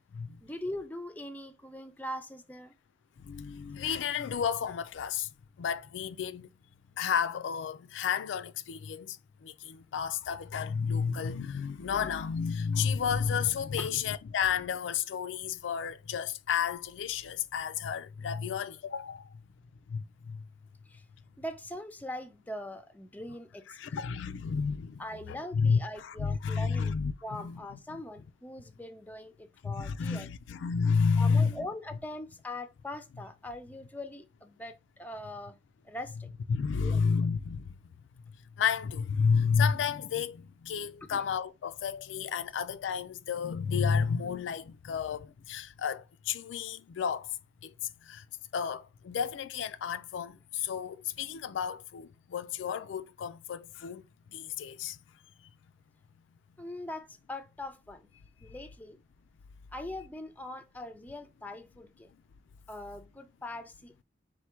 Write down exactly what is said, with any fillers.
Did you do any cooking classes there? We didn't do a formal class, but we did have a hands on experience making pasta with our local nonna. She was uh, so patient, and her stories were just as delicious as her ravioli. That sounds like the dream experience. I love the idea of learning from uh, someone who's been doing it for years. Uh, my own attempts at pasta are usually a bit uh, rustic. Mine too. Sometimes they ca- come out perfectly, and other times the they are more like um, uh, chewy blobs. It's uh, definitely an art form. So, speaking about food, what's your go-to comfort food these days? Mm, that's a tough one. Lately, I have been on a real Thai food kick. A good pad see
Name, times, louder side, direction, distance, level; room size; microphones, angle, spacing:
voice 1, 0.4-2.7 13.8-13.9 20.9-21.0 21.4-24.0 25.0-27.0 27.2-30.3 31.2-35.6 35.8-36.3 36.8-37.0 41.1-41.2 56.6-58.0 58.4-59.0 59.7-62.1 62.7-64.0, left 1 dB, 10° left, 0.4 m, -42 dB
voice 2, 3.2-5.3 5.6-6.5 7.0-9.2 9.4-19.3 19.9-20.4 23.7-25.0 25.3-27.6 29.6-31.7 36.5-37.7 38.6-47.3 47.6-47.7 48.0-48.2 48.5-54.0 54.3-55.0, left 6 dB, 90° left, 0.4 m, -31 dB
4.5 x 2.2 x 4.4 m
head